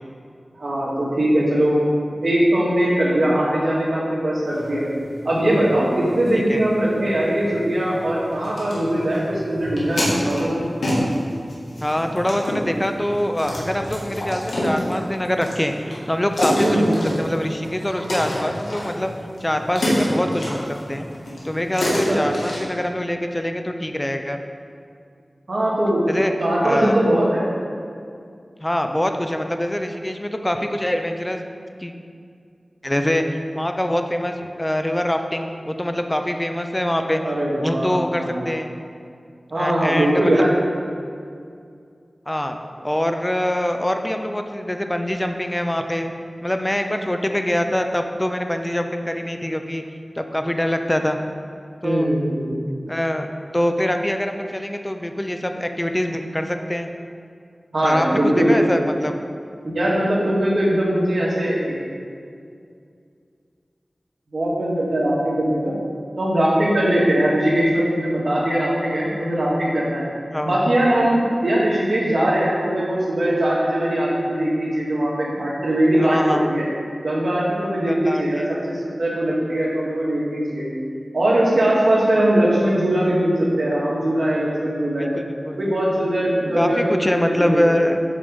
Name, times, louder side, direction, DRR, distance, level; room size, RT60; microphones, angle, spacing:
voice 1, 0.6-1.8 2.2-4.9 5.2-10.7 16.6-16.9 22.1-22.2 25.5-26.0 26.4-27.5 37.2-38.5 39.5-40.5 51.8-52.6 57.7-58.6 59.7-61.8 64.3-65.7 66.2-70.0 70.4-76.7 77.0-80.7 81.1-85.1 85.6-87.7, right 1 dB, 70° right, -6 dB, 2.3 m, -20 dB
sound 1, 4.5-22.6, equal, 90° left, 2.1 m, -28 dB
voice 2, 11.8-19.1 19.4-21.1 21.4-24.4 26.1-26.3 26.6-27.0 28.6-31.4 31.8-31.9 32.8-37.2 37.6-38.7 39.6-40.4 42.3-42.6 42.8-46.1 46.4-49.8 50.1-51.2 51.8-52.1 52.9-53.3 53.5-57.0 57.8-59.1 70.3-70.6 76.0-76.6 77.9-78.5 85.0-85.6 86.6-88.0, left 1 dB, 20° left, 5 dB, 0.8 m, -24 dB
7.3 x 5.1 x 7.0 m, 2.3 s
cardioid pair, 45°, 0 cm